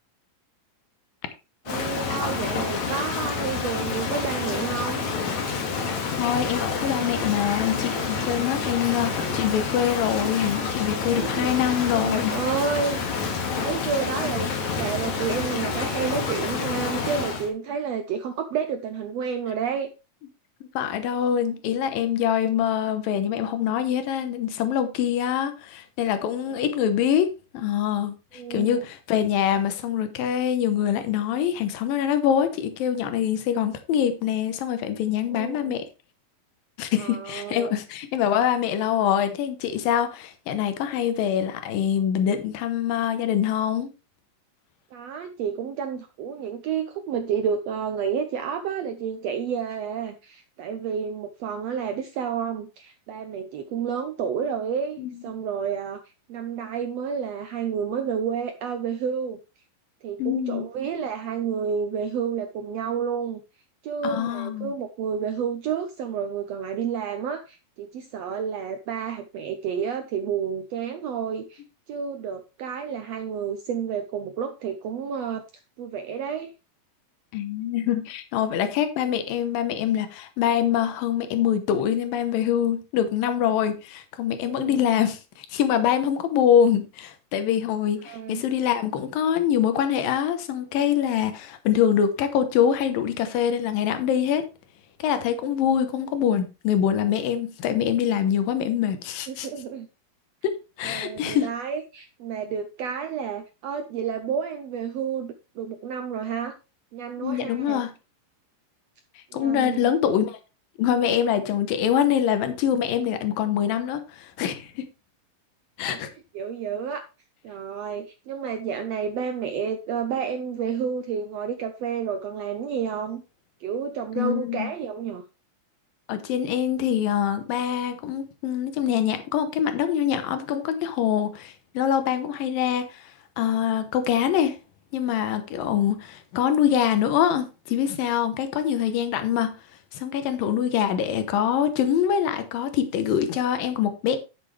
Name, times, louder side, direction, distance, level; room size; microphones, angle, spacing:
Rain, 1.7-17.5, left 5 dB, 60° left, 2.8 m, -28 dB
voice 1, 1.7-5.1 11.0-11.6 11.9-14.5 14.7-19.9 26.5-26.6 28.3-28.8 35.3-35.7 37.0-37.8 44.9-55.0 55.2-56.0 56.3-59.4 60.0-63.4 63.8-71.6 71.9-75.4 75.8-76.5 84.4-84.9 88.1-88.4 96.3-96.4 99.3-99.9 100.8-106.5 106.9-107.8 109.3-109.9 115.8-116.0 116.3-117.0 117.4-123.2 123.6-125.2, right 7 dB, 80° right, 1.4 m, -30 dB
voice 2, 6.2-12.3 13.5-13.7 20.7-27.3 27.5-35.8 36.8-43.9 55.0-55.2 60.2-60.7 64.0-64.7 77.3-94.5 95.0-99.5 100.4-101.5 107.2-107.9 109.3-110.4 110.8-114.8 115.8-116.1 124.2-124.7 126.1-133.1 133.4-134.6 134.9-139.5 139.9-144.2, left 9 dB, 90° left, 2.7 m, -24 dB
11.0 x 7.7 x 3.2 m
omnidirectional pair, 3.9 m